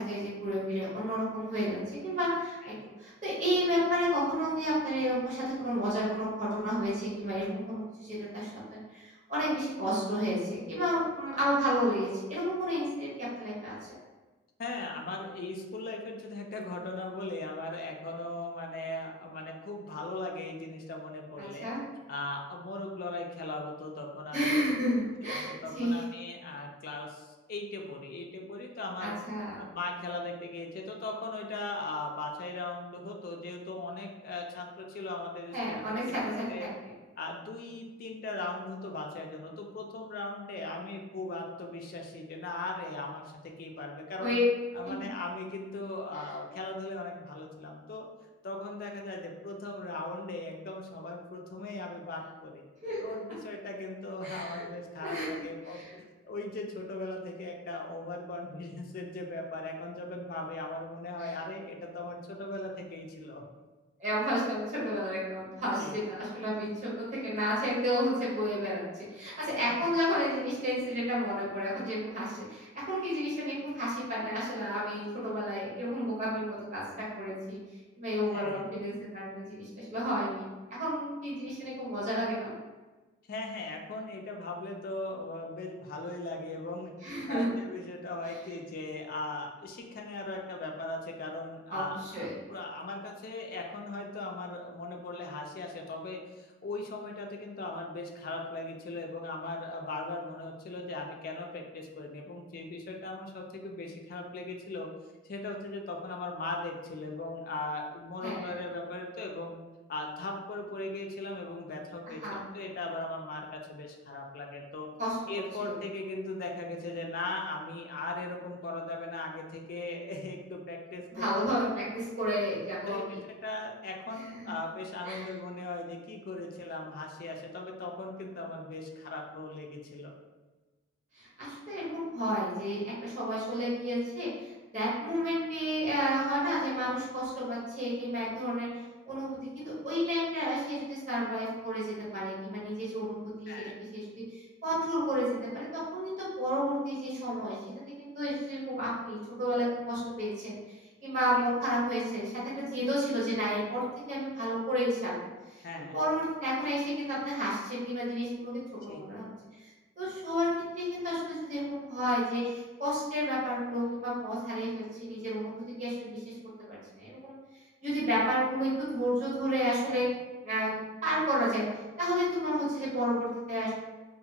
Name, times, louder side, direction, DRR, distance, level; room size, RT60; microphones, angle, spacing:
voice 1, 0.0-2.7 3.0-13.8 21.4-21.8 24.3-26.0 29.0-29.6 35.5-36.4 44.2-44.4 44.8-44.9 52.8-53.1 54.2-54.7 55.0-56.0 64.0-68.8 69.1-77.6 77.9-82.5 87.0-87.5 91.7-92.3 108.2-108.5 112.2-112.4 115.0-115.1 115.6-115.7 121.1-123.2 124.3-124.5 125.0-125.3 131.1-138.7 139.1-145.3 145.5-147.6 148.0-150.6 151.0-155.2 155.5-155.6 155.9-159.3 159.6-159.7 160.0-166.4 166.7-167.3 167.8-170.1 170.4-170.8 171.0-173.7, equal, 40° right, -8 dB, 0.9 m, -32 dB
voice 2, 14.6-21.7 22.1-24.6 25.2-29.2 29.6-36.2 36.5-36.7 37.2-44.4 44.7-48.1 48.4-52.6 53.0-55.8 56.2-63.4 65.8-66.0 69.7-69.8 78.3-78.6 83.3-86.9 87.3-104.9 105.3-109.6 109.9-114.9 115.3-121.3 122.9-130.2 143.5-143.7 151.3-151.5 155.6-156.0 158.9-159.0, left 2 dB, 50° left, 2 dB, 0.4 m, -39 dB
2.5 x 2.4 x 2.8 m, 1.2 s
head